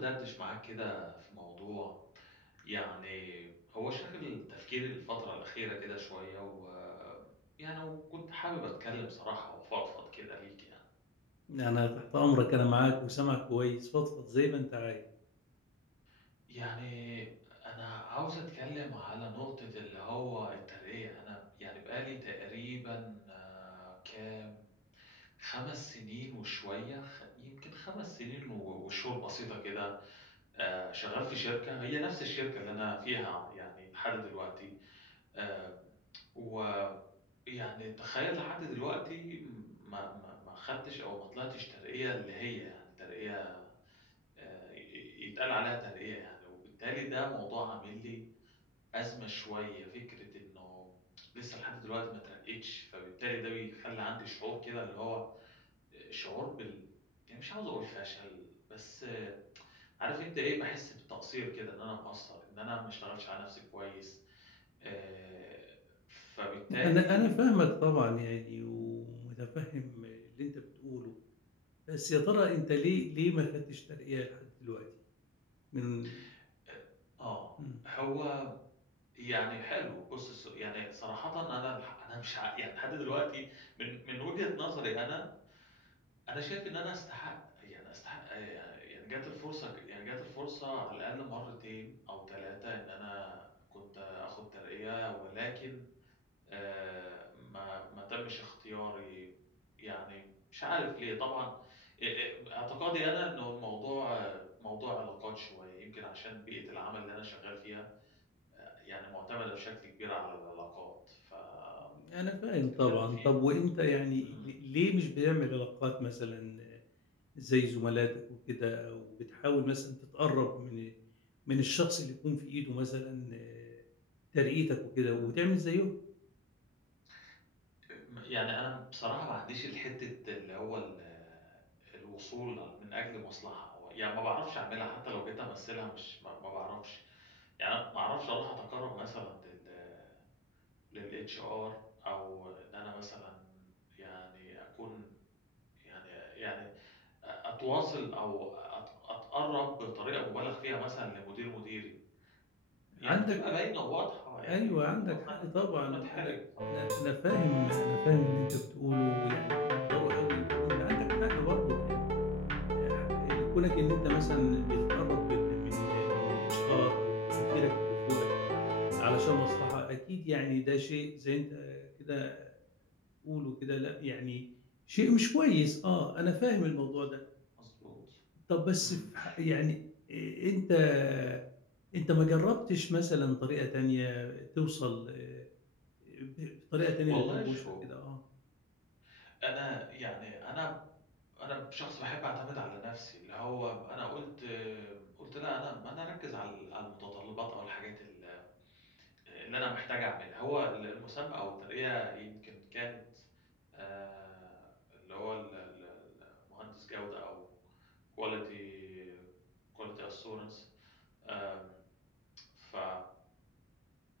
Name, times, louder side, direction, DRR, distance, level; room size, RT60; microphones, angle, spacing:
voice 1, 0.0-7.3 7.6-10.8 16.1-17.3 17.6-24.7 24.9-35.8 36.3-36.9 37.5-44.1 44.4-48.2 48.4-48.5 48.9-51.0 51.3-55.6 55.9-56.8 57.3-59.3 59.6-65.7 66.1-67.3 68.7-68.9 76.0-76.8 77.2-77.6 77.8-78.5 79.1-85.9 86.3-93.4 93.7-95.8 96.5-99.3 99.8-107.8 108.5-109.7 110.0-111.9 112.8-113.3 114.2-114.5 125.1-125.3 127.1-127.4 127.9-140.2 140.9-141.7 142.0-143.6 143.9-145.1 145.8-151.9 152.3-152.4 153.0-154.8 155.1-155.5 155.7-156.4 177.6-178.2 178.8-179.4 186.8-187.8 189.0-190.7 191.4-198.4 198.7-203.2 203.7-207.4 207.8-207.9 208.2-209.2 209.7-211.8 212.6-213.0, left 1 dB, 35° left, -3 dB, 1.3 m, -42 dB
voice 2, 11.5-15.0 66.8-70.5 70.8-71.1 71.9-74.8 75.7-76.2 77.6-77.7 112.1-116.8 117.4-118.1 118.5-120.9 121.5-123.8 124.3-125.9 153.0-153.4 154.5-156.3 156.7-162.0 162.7-168.3 169.0-172.5 173.2-174.4 174.9-177.2 178.5-179.8 180.1-181.4 181.9-185.4 186.1-187.5 187.9-188.2, left 4 dB, 70° left, 5 dB, 0.3 m, -33 dB
sound 1, 156.6-158.6 158.9-169.7, equal, 35° right, 0.5 m, -33 dB
3.8 x 2.6 x 4.0 m, 0.63 s
head